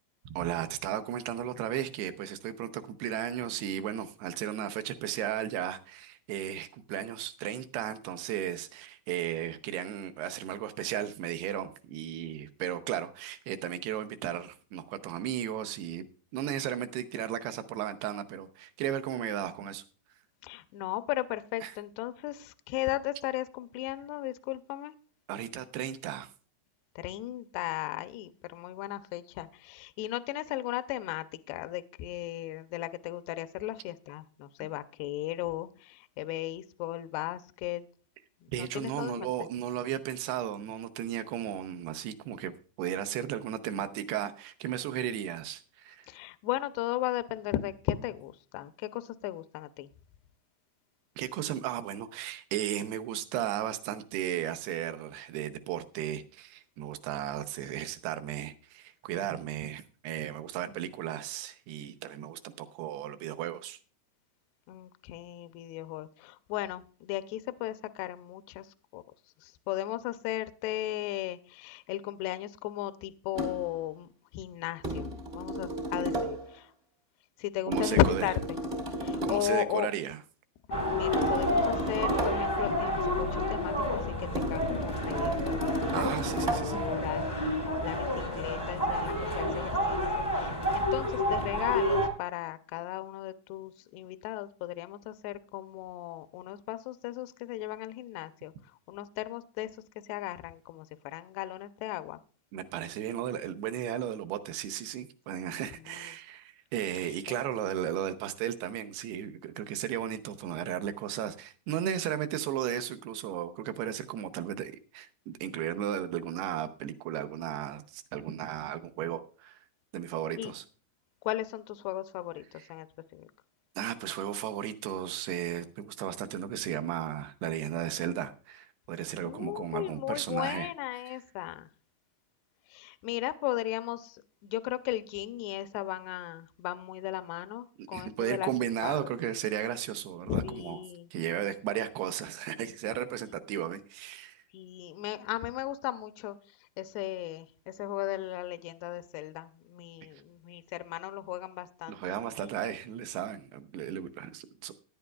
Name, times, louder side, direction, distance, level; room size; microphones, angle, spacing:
voice 1, 0.3-16.0 16.3-19.8 21.6-21.7 25.3-26.3 38.5-46.1 51.2-63.8 77.7-78.3 79.2-80.2 85.9-86.9 102.5-119.6 119.9-120.6 123.8-130.7 137.9-140.8 141.1-144.4 151.9-154.7, right 11 dB, 80° right, 2.4 m, -35 dB
voice 2, 20.4-24.9 27.0-37.8 38.4-39.3 46.1-49.9 64.7-69.0 69.4-76.7 77.4-78.6 79.0-79.9 80.9-98.5 98.9-99.7 100.0-102.2 105.7-106.1 107.0-107.4 120.4-120.5 121.2-122.9 123.1-123.3 129.2-131.7 132.7-138.5 138.8-139.1 140.3-141.1 144.5-152.0, left 14 dB, 85° left, 2.4 m, -36 dB
sound 1, 73.3-73.8 74.8-76.5 77.7-79.6 81.1-82.6 84.3-86.9, right 1 dB, 60° right, 0.5 m, -33 dB
sound 2, 80.7-92.1, left 1 dB, 35° left, 0.6 m, -30 dB
18.5 x 10.0 x 2.3 m
omnidirectional pair, 5.3 m